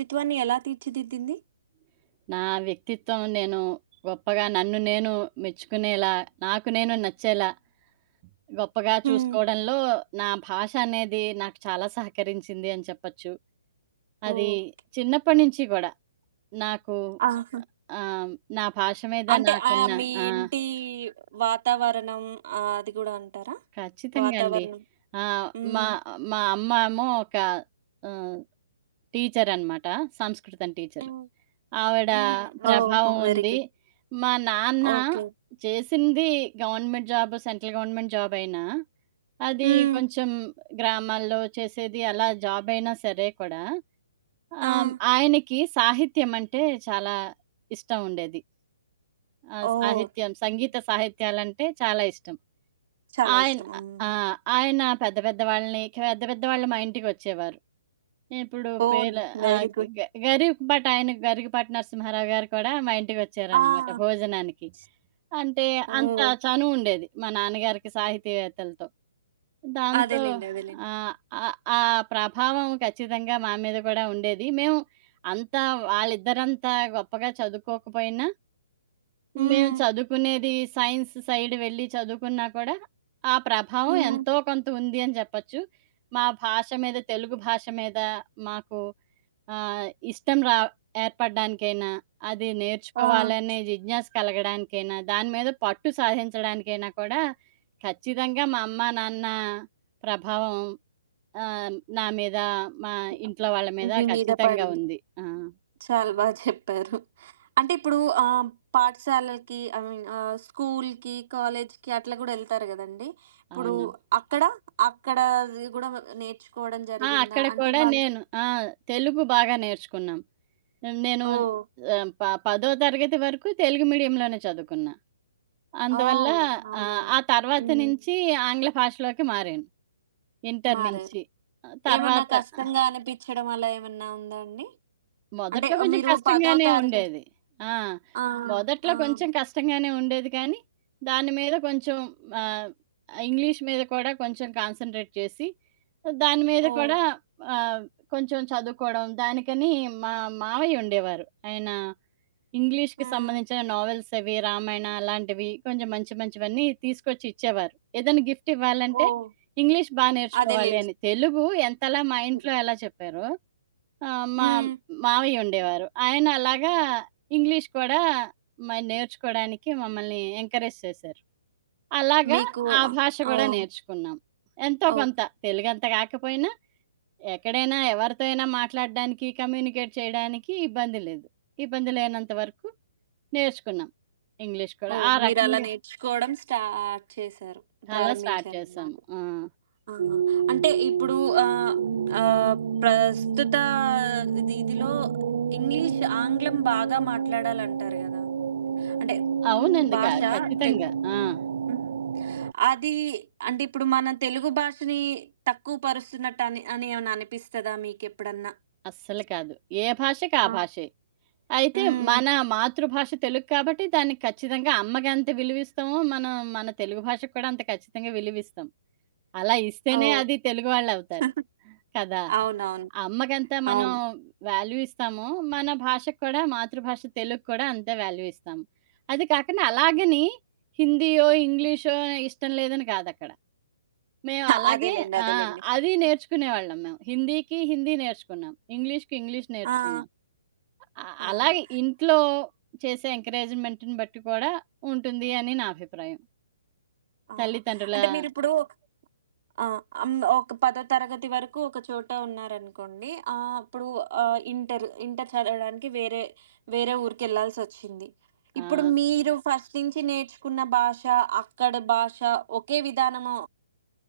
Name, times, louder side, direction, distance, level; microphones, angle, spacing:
voice 1, 0.0-1.4 9.0-9.4 14.3-14.6 17.2-17.6 19.3-23.6 24.1-24.8 25.5-26.0 31.0-31.3 32.1-33.6 34.8-35.3 39.6-40.1 44.6-45.0 49.6-50.1 50.5-50.6 53.1-54.1 58.8-59.9 63.5-64.0 65.9-66.3 69.9-70.9 79.4-79.8 83.9-84.2 93.0-93.3 103.1-103.3 103.8-104.8 105.8-113.1 113.5-118.0 121.2-121.6 125.9-127.1 127.6-127.9 130.7-131.1 131.8-134.7 135.5-137.0 138.1-139.2 146.6-147.0 153.0-153.4 158.9-159.3 160.3-160.9 162.3-162.4 164.4-164.8 172.2-172.9 173.2-173.7 174.9-175.1 184.9-187.6 187.9-188.9 189.9-191.8 192.1-195.1 195.5-198.3 198.8-199.2 199.8-200.8 201.7-208.5 210.4-210.6 211.7-212.2 219.9-220.2 221.2-221.3 222.3-222.9 223.7-224.0 234.4-235.6 239.6-240.1 241.2-241.5 247.3-247.6 247.9-248.7 249.6-256.3 256.7-258.1 258.5-263.5, right 13 dB, 45° right, 3.2 m, -27 dB
voice 2, 2.3-3.8 4.0-7.5 8.5-13.4 14.2-15.9 16.5-17.2 17.9-20.5 23.8-24.7 25.1-27.6 28.0-28.4 29.1-31.1 31.7-33.7 34.1-35.2 35.6-38.8 39.4-43.8 44.5-47.3 47.7-48.4 49.5-52.4 53.2-53.6 54.0-57.6 58.3-64.7 65.3-68.9 69.6-70.4 70.7-74.8 75.2-78.3 79.3-82.9 83.2-85.7 86.1-88.9 89.5-97.3 97.8-99.7 100.0-100.8 101.3-105.5 113.5-113.9 117.0-120.2 120.8-121.4 121.8-124.9 125.7-129.7 130.4-131.2 131.6-132.4 135.3-137.2 137.6-138.0 138.5-140.6 141.0-142.7 143.1-145.5 146.0-151.9 152.5-159.1 159.6-163.4 164.0-168.3 168.6-171.1 171.9-174.2 174.6-176.5 177.2-181.2 181.6-182.7 183.3-183.9 184.4-185.7 187.9-189.5 199.4-201.4 208.8-210.9 211.5-218.7 219.3-221.2 221.9-222.3 222.9-228.7 229.1-230.4 230.8-233.3 234.2-240.0 241.0-242.5 242.8-246.2 247.4-248.2 258.6-258.9, right 29 dB, 30° right, 3.0 m, -27 dB
sound 1, 190.0-202.5, right 7 dB, 60° right, 1.1 m, -27 dB
hypercardioid pair, 145°, 0 cm